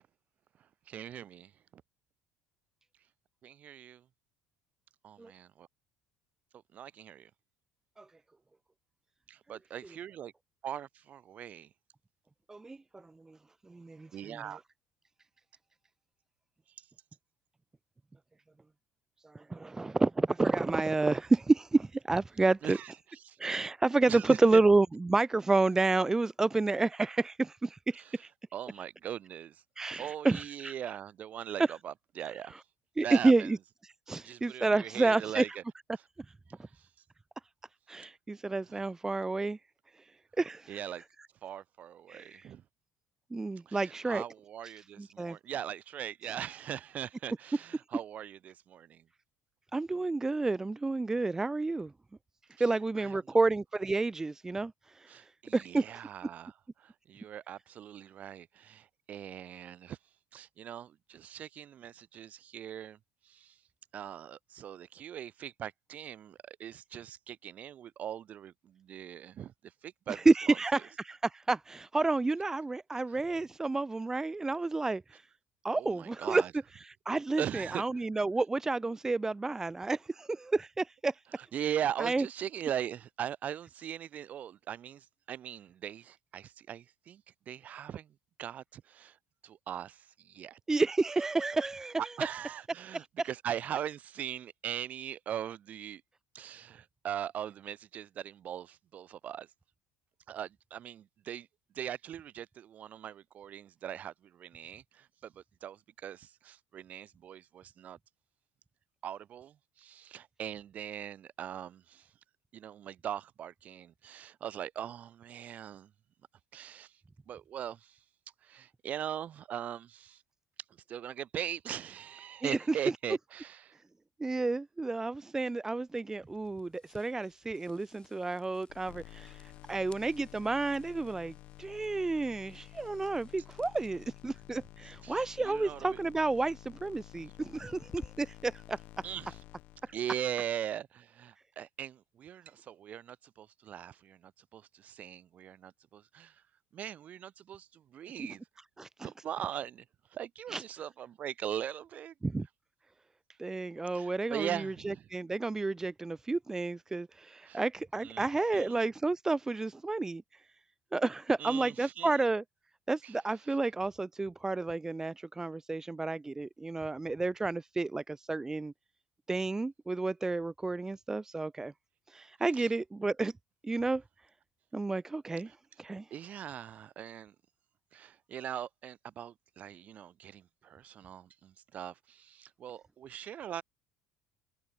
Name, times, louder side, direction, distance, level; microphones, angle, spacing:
voice 1, 0.9-1.8 3.4-4.0 5.0-5.7 6.5-7.3 9.3-10.3 10.6-11.7 14.1-14.6 16.8-16.9 22.6-23.4 24.1-24.6 28.0-28.1 28.5-29.6 29.9-32.5 33.0-33.5 34.1-35.6 36.7-36.9 38.7-38.9 40.7-41.0 41.4-42.6 43.7-49.1 52.6-52.7 53.0-53.1 55.1-60.0 60.3-63.0 63.2-63.6 63.9-70.6 75.7-76.5 77.4-77.8 81.4-89.2 89.4-90.6 92.2-96.0 96.3-99.5 100.3-101.5 101.7-108.0 109.0-112.1 112.5-115.9 116.5-117.0 117.3-118.0 118.4-120.2 120.9-123.8 135.0-136.0 139.0-139.4 139.9-146.4 146.7-148.4 149.0-149.9 150.1-152.1 153.9-155.1 157.4-157.6 158.0-158.3 158.5-158.8 161.4-162.3 163.0-163.2 172.5-172.7 175.5-175.6 176.1-177.3 177.9-183.6, right 10 dB, 50° right, 2.5 m, -41 dB
voice 2, 12.5-13.4 13.7-14.4 19.2-22.8 23.4-28.3 29.8-30.7 33.0-33.6 34.1-35.4 37.9-39.6 40.4-40.8 42.1-42.5 43.3-44.2 45.0-45.4 49.7-51.9 52.6-55.2 55.5-55.9 70.3-75.2 75.6-76.4 76.8-81.5 82.0-82.3 90.7-92.0 92.9-93.3 122.4-122.8 124.2-138.8 139.8-139.9 148.8-149.1 150.5-150.6 152.2-152.5 153.4-160.2 160.9-162.4 162.9-168.7 169.3-171.7 172.1-173.3 173.6-174.0 174.7-175.5 175.8-176.1, right 3 dB, 15° right, 0.5 m, -30 dB
sound 1, 125.9-139.4, left 5 dB, 30° left, 7.9 m, -58 dB
sound 2, 128.7-140.4, left 17 dB, 60° left, 1.4 m, -52 dB
hypercardioid pair, 65°, 3 cm